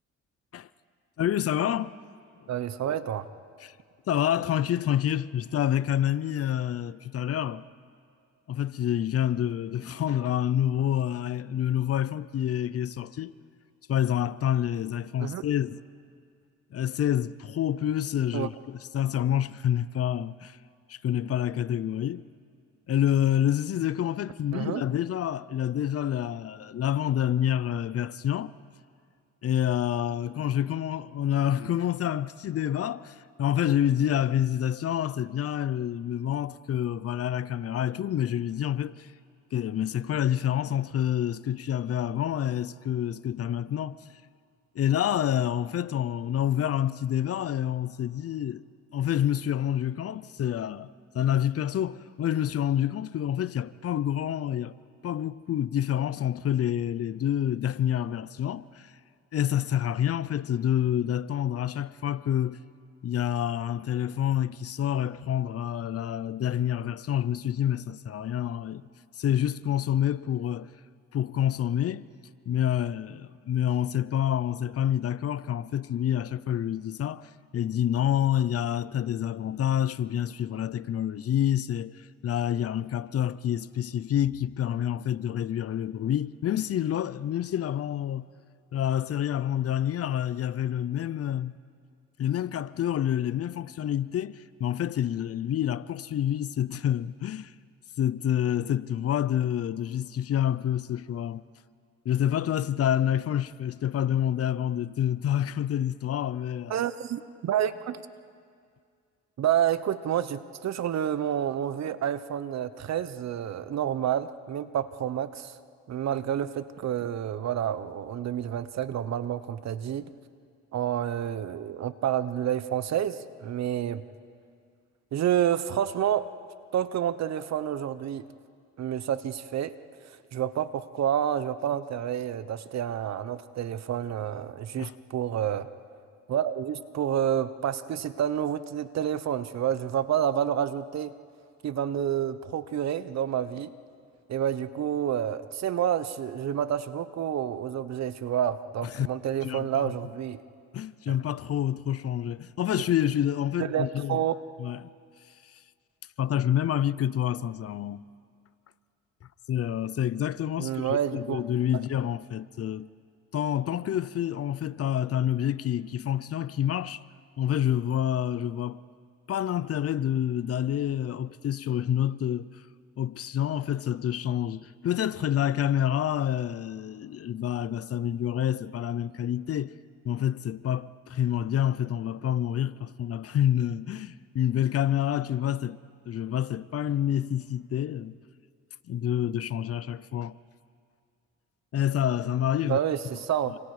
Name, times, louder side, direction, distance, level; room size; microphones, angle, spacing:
voice 1, 1.2-1.9 3.6-3.8 4.1-7.6 8.5-13.3 13.9-15.8 16.7-20.6 20.9-22.2 22.9-28.5 29.4-39.1 39.5-44.0 44.7-48.6 48.9-54.7 55.0-58.9 59.3-62.6 63.0-68.8 69.2-70.7 71.1-72.1 72.5-88.3 88.7-91.6 92.2-97.5 98.0-101.4 102.0-106.8 134.8-134.9 148.9-149.1 149.4-149.9 150.7-154.2 154.6-154.9 156.2-158.0 159.5-162.9 163.3-167.0 167.4-168.8 169.3-172.5 173.0-179.7 180.0-185.8 186.1-188.1 188.9-190.4 191.7-192.8, left 10 dB, 50° left, 0.6 m, -28 dB
voice 2, 2.5-3.3 15.2-15.4 18.3-18.5 24.5-24.8 106.7-108.0 109.4-115.6 115.9-120.1 120.7-124.0 125.1-126.3 126.7-128.2 128.8-129.7 130.3-135.7 136.3-141.1 141.6-143.7 144.3-150.4 151.1-151.2 153.6-154.4 160.6-161.4 192.6-193.6, right 10 dB, 60° right, 1.0 m, -29 dB
28.5 x 26.0 x 4.9 m
cardioid pair, 90°, 30 cm